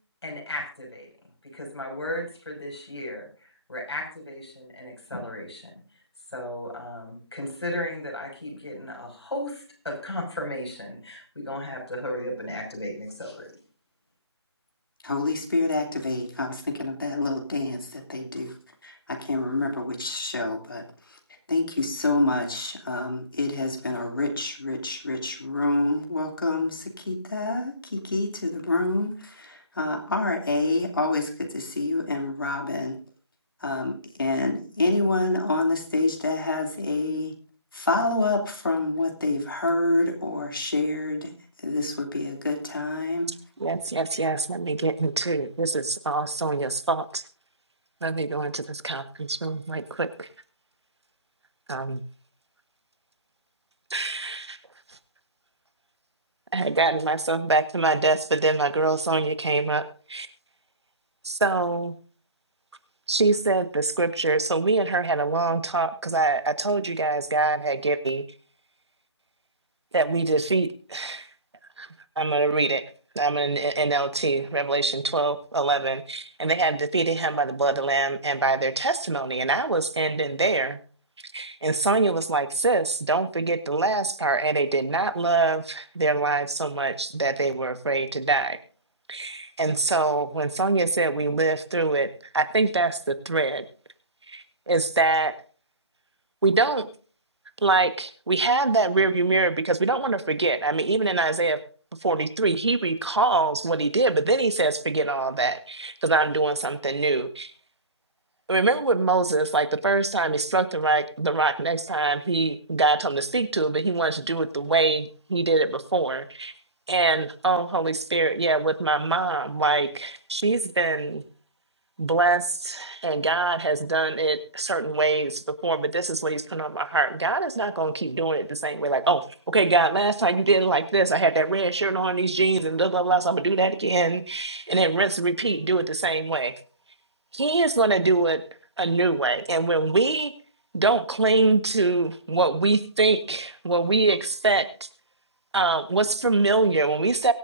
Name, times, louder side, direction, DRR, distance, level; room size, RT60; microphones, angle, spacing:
voice 1, 0.2-1.1 1.5-5.8 6.3-13.5, left 1 dB, 70° left, 0 dB, 6.2 m, -35 dB
voice 2, 15.0-18.5 18.8-21.2 21.5-33.0 33.6-37.3 37.7-41.3 41.6-43.3, left 2 dB, 50° left, 2 dB, 2.9 m, -27 dB
voice 3, 43.6-47.2 48.0-50.3 51.7-52.0 53.9-54.6 56.5-60.3 61.2-61.9 63.1-68.2 69.9-71.3 71.8-71.9 72.2-72.9 73.1-80.8 81.3-88.6 89.1-92.1 92.3-93.6 94.3-95.4 96.4-96.9 97.6-101.6 102.0-107.5 108.5-116.5 116.9-121.2 122.0-136.5 137.3-138.4 138.8-140.3 140.7-144.9 145.5-147.3, right 3 dB, 70° right, 11 dB, 1.5 m, -24 dB
23.5 x 8.4 x 2.7 m, 0.40 s
figure-of-eight pair, 180°, 15 cm